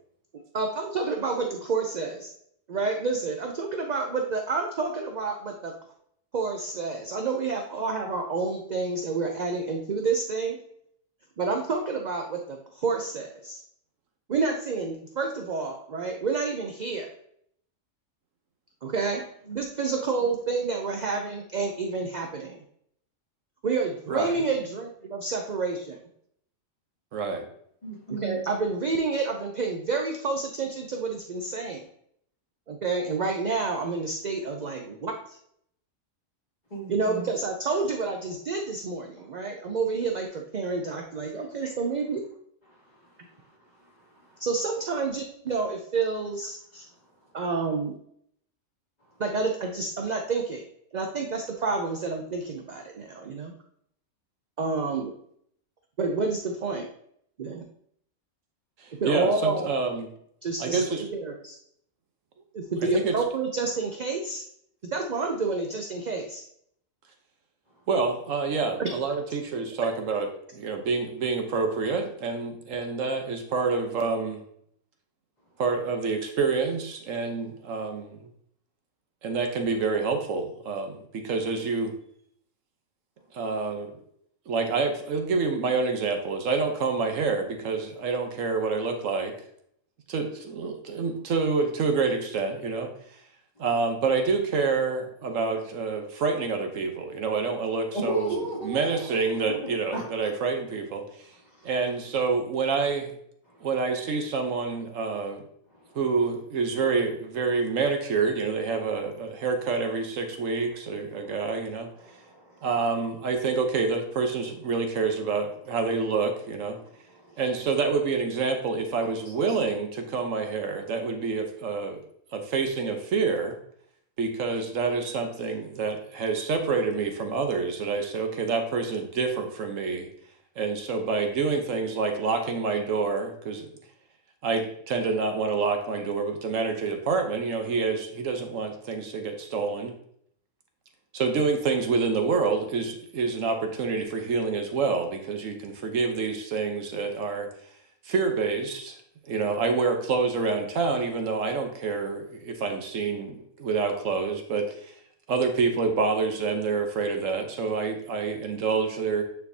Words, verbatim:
Uh, I'm talking about what the court says, right? Listen, I'm talking about what the I'm talking about what the court says. I know we have all have our own things that we're adding into this thing, but I'm talking about what the court says. We're not seeing, first of all, right? We're not even here. Okay? This physical thing that we're having ain't even happening. We are dreaming right. a dream of separation. Right. Okay, I've been reading it. I've been paying very close attention to what it's been saying. Okay, and right now I'm in the state of like, what? You know, because I told you what I just did this morning, right? I'm over here like preparing doctor, like, okay, so maybe. So sometimes, you know, it feels um, like I, I just, I'm not thinking. And I think that's the problem, is that I'm thinking about it now, you know? Um, but what is the point? Yeah, yeah so, um, just, I guess it's, it's to be appropriate just in case, because that's why I'm doing it, just in case. Well, uh, yeah, a lot of teachers talk about, you know, being being appropriate, and and that is part of um, part of the experience, and um, and that can be very helpful um, because as you. Uh, Like I, I'll give you my own example. Is I don't comb my hair because I don't care what I look like, to to to a great extent, you know. Um, but I do care about uh, frightening other people. You know, I don't want to look so menacing that you know that I frighten people. And so when I when I see someone uh, who is very very manicured, you know, they have a, a haircut every six weeks, a, a guy, you know. Um, I think, okay, that person really cares about how they look, you know. And so that would be an example. If I was willing to comb my hair, that would be a, a, a facing of fear, because that is something that has separated me from others. And I say, okay, that person is different from me. And so by doing things like locking my door, because I tend to not want to lock my door, but the manager of the apartment, you know, he has he doesn't want things to get stolen. So doing things within the world is, is an opportunity for healing as well, because you can forgive these things that are fear-based. You know, I wear clothes around town, even though I don't care if I'm seen without clothes, but other people, it bothers them, they're afraid of that. So I, I indulge their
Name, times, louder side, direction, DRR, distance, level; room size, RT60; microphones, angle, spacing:
voice 1, 0.5-2.3 2.7-5.7 6.3-10.6 11.4-13.6 14.3-17.1 18.8-19.2 19.5-22.6 23.6-26.0 28.1-31.8 32.7-35.4 36.9-42.2 44.4-46.6 47.3-47.9 49.2-50.6 50.9-53.5 54.6-55.1 56.0-56.9 57.4-57.6 59.0-59.7 60.4-61.6 62.5-64.4 64.8-66.4 68.8-68.9, right 4 dB, 50° right, 2 dB, 0.5 m, -29 dB
voice 2, 24.1-24.4 27.1-27.5 59.1-60.1 60.6-61.0 62.9-63.1 67.9-70.3 70.5-74.4 75.6-78.2 79.2-81.9 83.3-84.0 84.5-89.3 90.1-92.9 93.6-98.4 98.6-101.0 101.6-103.1 103.6-105.4 105.9-111.9 112.6-116.8 117.4-122.0 122.3-123.6 124.2-130.1 130.6-133.7 134.4-139.9 141.1-147.5 148.1-149.0 149.3-154.7 155.3-159.2, right 4 dB, 75° right, 5 dB, 1.2 m, -27 dB
voice 3, 27.8-28.5 36.7-37.3 37.7-37.8 42.7-42.8 43.3-43.4 43.8-44.4 46.7-46.9 93.6-93.7 97.9-100.0 101.4-101.7 105.7-106.0 111.1-111.3 112.0-112.7 117.1-117.4, right 2 dB, 30° left, -6 dB, 2.7 m, -36 dB
9.0 x 4.6 x 2.7 m, 0.69 s
omnidirectional pair, 1.4 m